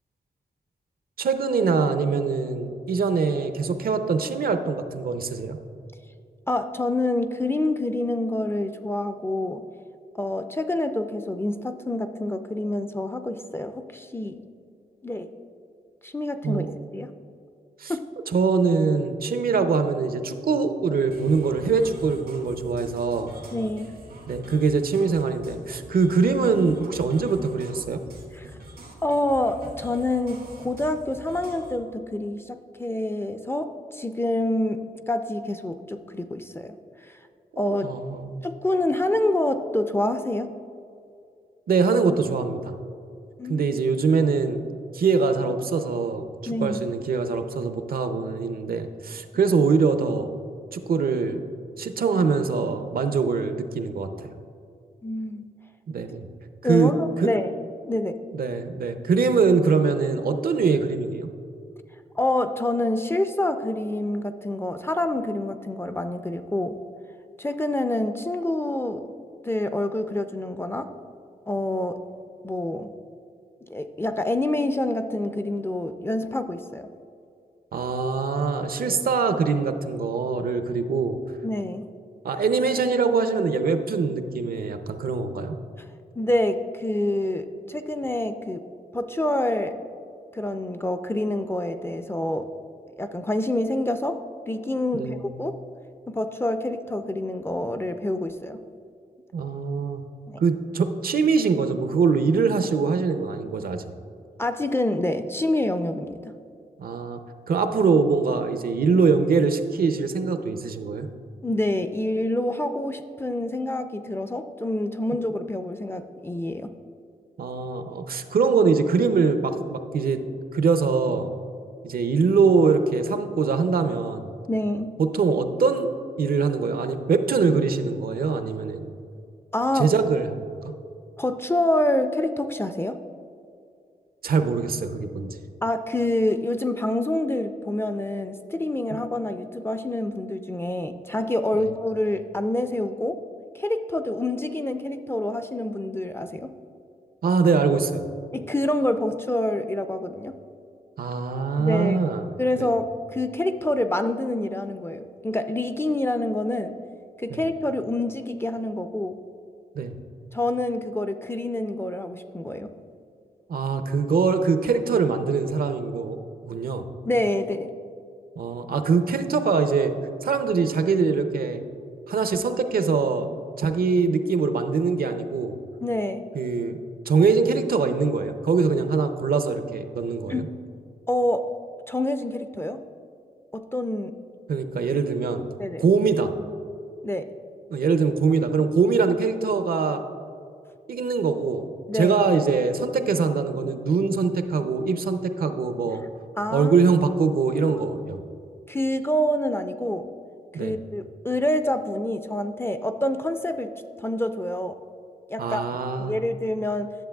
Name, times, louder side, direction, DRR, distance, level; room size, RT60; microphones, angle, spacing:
voice 1, 1.2-5.6 16.4-16.7 17.8-17.9 18.3-23.3 24.3-28.0 37.8-38.4 41.7-42.7 43.5-44.6 44.9-46.2 46.6-50.3 50.7-51.4 51.8-54.3 55.9-56.3 56.6-56.9 57.2-57.3 58.3-61.3 77.7-81.2 82.2-85.6 94.9-95.2 99.3-100.0 100.4-103.8 106.8-107.2 107.5-111.1 117.4-120.2 120.5-121.3 121.8-124.3 125.0-125.9 126.2-128.9 129.7-130.7 134.2-135.3 147.2-148.0 151.0-152.3 152.6-152.7 157.3-157.4 159.7-159.9 163.5-166.2 166.4-166.8 168.4-169.9 170.2-171.6 172.1-173.3 173.6-175.6 176.3-176.8 177.1-180.5 184.5-185.4 185.8-186.3 187.7-190.0 190.9-191.7 191.9-196.0 196.5-198.2 200.5-200.8 205.4-206.2, right 5 dB, 70° right, 9 dB, 0.5 m, -23 dB
voice 2, 6.5-9.6 10.2-14.4 15.0-15.3 16.0-16.7 16.9-17.1 17.9-18.0 23.5-23.9 28.3-28.5 29.0-36.8 37.6-37.9 38.4-40.5 43.4-43.7 46.5-46.8 55.0-55.4 56.6-57.5 57.9-58.2 62.2-66.8 67.4-69.0 69.4-70.9 71.5-72.0 72.4-72.9 73.6-76.9 78.9-79.0 81.4-81.9 86.2-88.6 88.9-89.7 90.3-92.5 93.0-94.2 94.5-95.6 96.1-98.6 100.3-100.4 104.4-106.2 111.4-116.7 124.5-124.9 129.5-129.9 131.2-133.0 135.6-143.2 143.5-146.5 148.3-150.4 151.6-152.0 152.4-156.8 157.2-159.2 160.3-162.7 167.1-167.7 175.8-176.2 180.3-180.5 181.1-181.5 181.9-182.8 183.5-184.1 185.6-185.9 187.0-187.3 191.9-192.2 196.4-196.7 198.7-200.1 200.5-203.7 204.0-204.7 205.3-205.7 206.0-206.9, left 1 dB, 15° left, 9 dB, 0.3 m, -27 dB
sound 1, 21.1-31.8, right 1 dB, 90° right, 1.4 m, -44 dB
11.0 x 7.1 x 2.3 m, 2.3 s
wide cardioid pair, 85°, 16 cm